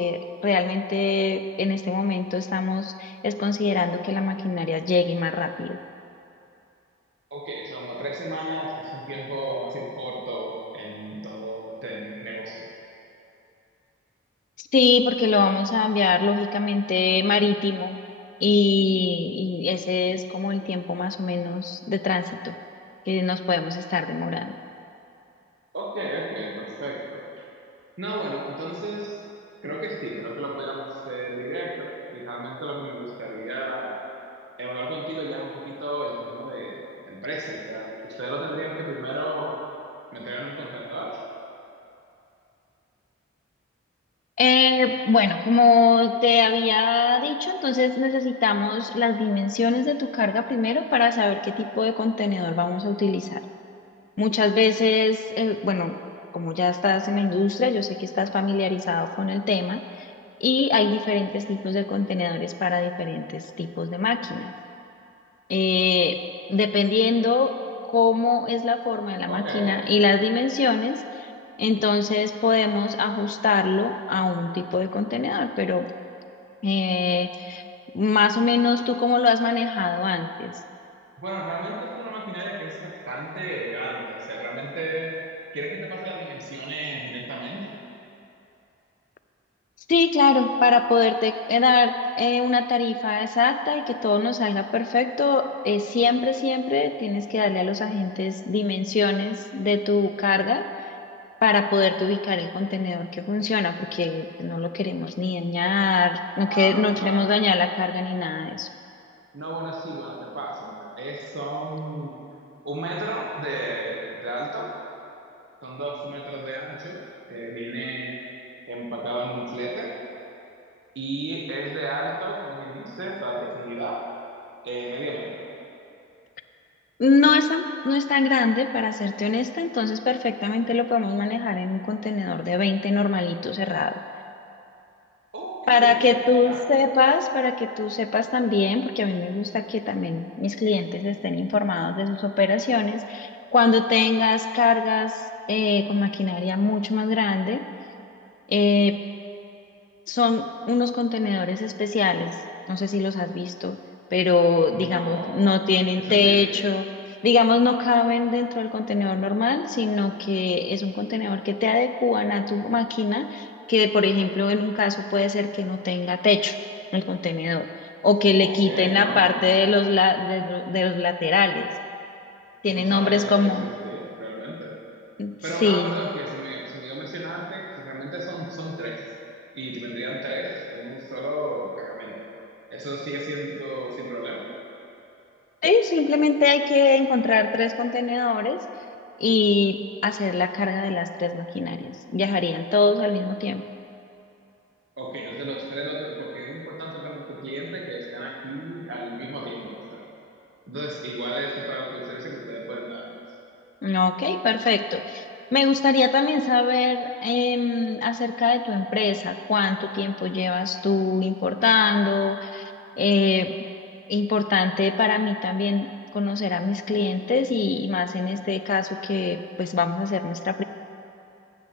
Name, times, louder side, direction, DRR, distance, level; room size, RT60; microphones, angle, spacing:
voice 1, 0.0-5.8 14.6-18.0 18.4-22.6 23.1-24.6 44.4-53.4 54.2-56.0 56.3-59.8 60.4-64.5 65.5-66.2 66.5-67.5 67.9-71.0 71.6-75.9 76.6-77.6 77.9-80.5 89.9-100.7 101.4-108.7 127.0-134.0 135.7-145.2 145.5-147.6 148.5-149.0 150.1-152.3 152.7-153.8 154.1-156.9 157.2-166.6 166.9-167.7 168.0-171.7 172.6-173.7 175.2-176.0 185.6-188.6 189.2-193.6 203.8-205.2 205.5-212.7 213.0-213.5 214.1-220.6, left 4 dB, 40° left, 11 dB, 0.3 m, -22 dB
voice 2, 7.3-12.7 25.7-27.2 28.0-29.2 29.6-34.0 34.6-39.5 40.1-41.2 69.3-69.8 81.2-85.1 85.5-87.7 106.4-107.3 109.3-112.2 112.6-114.7 115.6-117.0 117.3-118.2 118.7-119.9 120.9-124.0 124.6-125.5 135.3-136.7 154.7-155.4 155.8-156.5 168.4-169.6 172.7-174.8 175.4-179.0 179.5-182.2 182.7-184.5 195.0-200.0 200.7-203.1, right 1 dB, 65° right, -1 dB, 1.0 m, -32 dB
8.1 x 6.3 x 6.9 m, 2.7 s
head